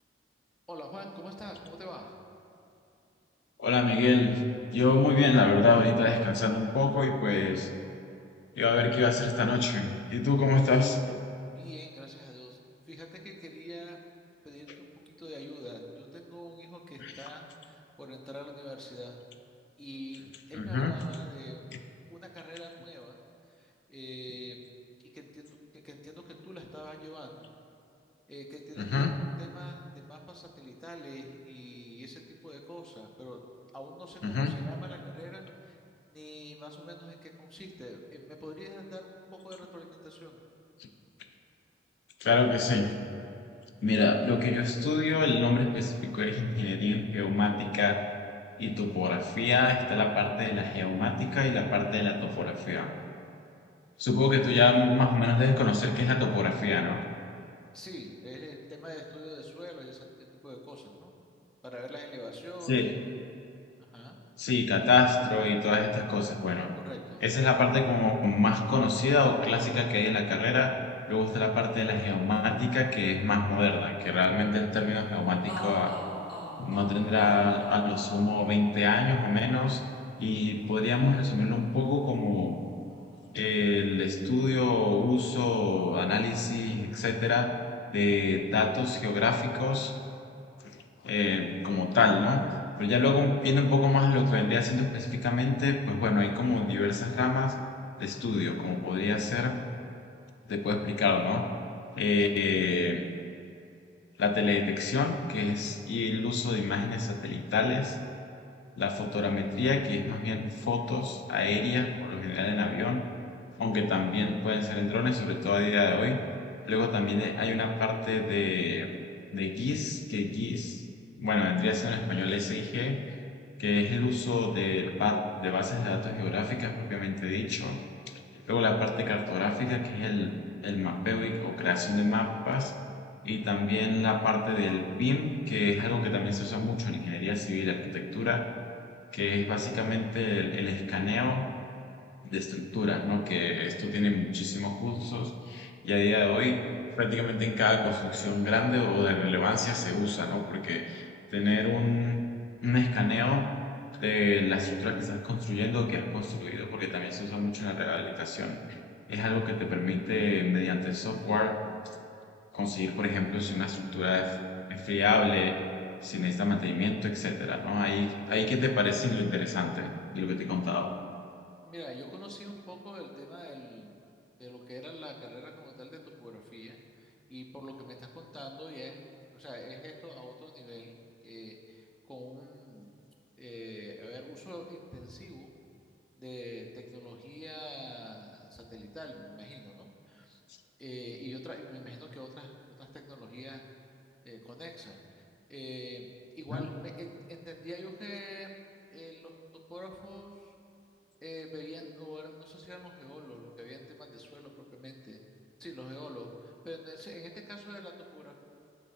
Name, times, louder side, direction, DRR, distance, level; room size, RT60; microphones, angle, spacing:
voice 1, 0.7-2.2 11.5-12.6 12.9-14.0 14.4-19.2 19.8-21.7 22.1-23.2 23.5-24.7 25.0-27.5 28.3-33.4 33.7-35.8 36.1-40.4 54.3-54.4 57.7-61.1 61.6-63.0 63.8-64.2 66.8-67.2 93.1-93.2 102.3-102.4 171.6-174.0 174.4-179.0 179.3-181.0 181.2-183.0 183.4-185.5 186.2-190.4 190.8-193.7 194.2-195.2 195.5-196.1 196.4-198.5 198.9-200.5 201.2-205.2 205.6-208.4, equal, 5° left, 0 dB, 0.4 m, -46 dB
voice 2, 3.6-4.4 4.7-7.7 8.5-11.2 17.0-17.2 20.5-20.9 28.8-29.1 34.2-34.5 40.8-40.9 42.2-42.9 43.8-48.0 48.6-52.9 54.0-57.0 62.7-62.9 64.4-66.7 67.2-70.7 71.1-76.0 76.6-79.8 80.2-82.6 83.3-87.5 87.9-89.9 90.6-92.4 92.8-97.6 98.0-99.7 100.5-101.4 101.9-103.0 104.2-108.0 108.8-113.1 113.6-116.2 116.6-118.9 119.3-120.8 121.2-123.1 123.6-127.8 128.3-130.3 130.6-132.7 133.2-138.4 139.1-141.4 142.2-146.6 147.0-152.2 152.6-153.5 154.0-158.8 159.1-161.6 162.5-164.4 164.7-165.5 166.0-170.9 196.5-196.7, left 4 dB, 70° left, 7 dB, 0.3 m, -27 dB
sound 1, 75.1-75.2 75.5-83.3 83.6-84.7, equal, 25° left, 1.4 m, -44 dB
7.5 x 3.1 x 4.1 m, 2.6 s
head